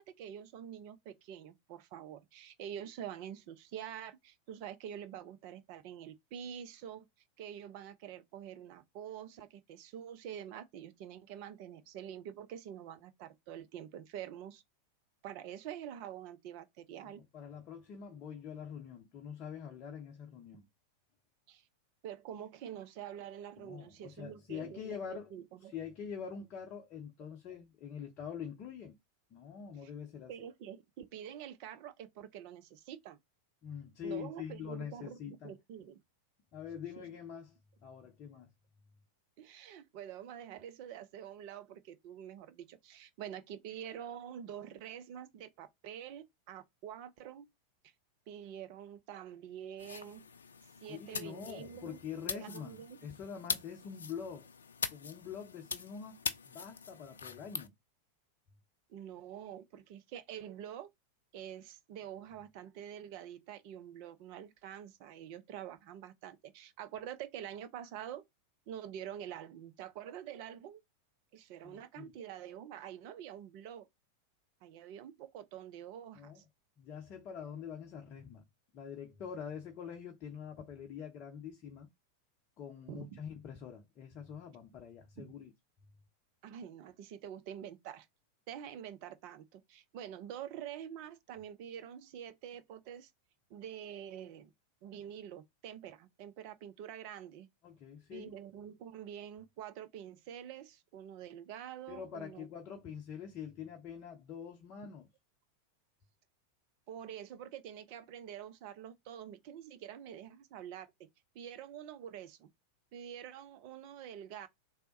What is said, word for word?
que ellos son niños pequeños, por favor. Ellos se van a ensuciar, tú sabes que a ellos les va a gustar estar en el piso, que ellos van a querer coger una cosa que esté sucia y demás. Ellos tienen que mantenerse limpios porque si no van a estar todo el tiempo enfermos. Para eso es el jabón antibacterial. Para la próxima voy yo a la reunión. Tú no sabes hablar en esa reunión. Pero ¿cómo que no sé hablar en la reunión? No, si eso sea, es lo si, que hay que llevar, si hay que llevar un carro, entonces en el estado lo incluyen. No, no debe ser así. Pero si, si piden el carro es porque lo necesitan. Mm, sí, no, sí, lo necesitan. A ver, dime qué más. Ahora, ¿qué más? Bueno, vamos a dejar eso de hacer a un lado porque tú, mejor dicho. Bueno, aquí pidieron dos resmas de papel A cuatro. Pidieron también siete Uy, no, vinilos. ¿Por qué resma? Eso nada más es un blog. Con un blog de cien hojas basta para todo el año. No, porque es que el blog es de hoja bastante delgadita y un blog no alcanza. Ellos trabajan bastante. Acuérdate que el año pasado nos dieron el álbum. ¿Te acuerdas del álbum? Eso era una cantidad de hojas. Ahí no había un blog. Ahí había un pocotón de hojas. No, ya sé para dónde van esas resmas. La directora de ese colegio tiene una papelería grandísima con muchas impresoras. Esas hojas van para allá, segurito. Ay, no, a ti sí te gusta inventar. Deja de inventar tanto. Bueno, dos resmas, también pidieron siete potes de vinilo, témpera, témpera, pintura grande. Ok, sí. Pidieron también cuatro pinceles, uno delgado. Pero ¿para uno... qué cuatro pinceles si él tiene apenas dos manos? Por eso, porque tiene que aprender a usarlos todos. Es que ni siquiera me dejas hablarte. Pidieron uno grueso, pidieron uno delgado,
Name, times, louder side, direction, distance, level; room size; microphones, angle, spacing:
voice 1, 0.0-7.1 7.4-14.6 15.2-17.2 21.5-21.6 22.0-25.7 29.8-29.9 30.3-33.2 34.0-36.0 37.0-37.1 39.4-47.5 47.8-47.9 48.3-50.3 50.8-52.0 52.2-53.0 58.9-60.9 61.3-68.2 68.7-70.8 71.3-73.9 74.6-76.4 82.9-83.2 85.2-85.3 86.4-88.1 88.5-93.1 93.5-94.5 94.8-97.5 98.1-102.5 106.9-110.9 111.3-112.5 112.9-114.5, right 10 dB, 45° right, 0.5 m, -46 dB
voice 2, 17.0-20.7 23.6-25.3 25.6-29.0 29.3-30.3 33.6-35.5 36.5-37.6 37.8-38.5 50.9-54.5 54.9-57.7 71.6-72.1 76.2-76.4 76.8-78.4 78.7-81.9 82.6-85.5 97.6-98.4 101.9-105.0, left 7 dB, 35° left, 0.7 m, -45 dB
sound 1, 49.8-57.7, left 5 dB, 70° left, 0.3 m, -42 dB
3.4 x 2.0 x 3.9 m
figure-of-eight pair, 90°, 0 cm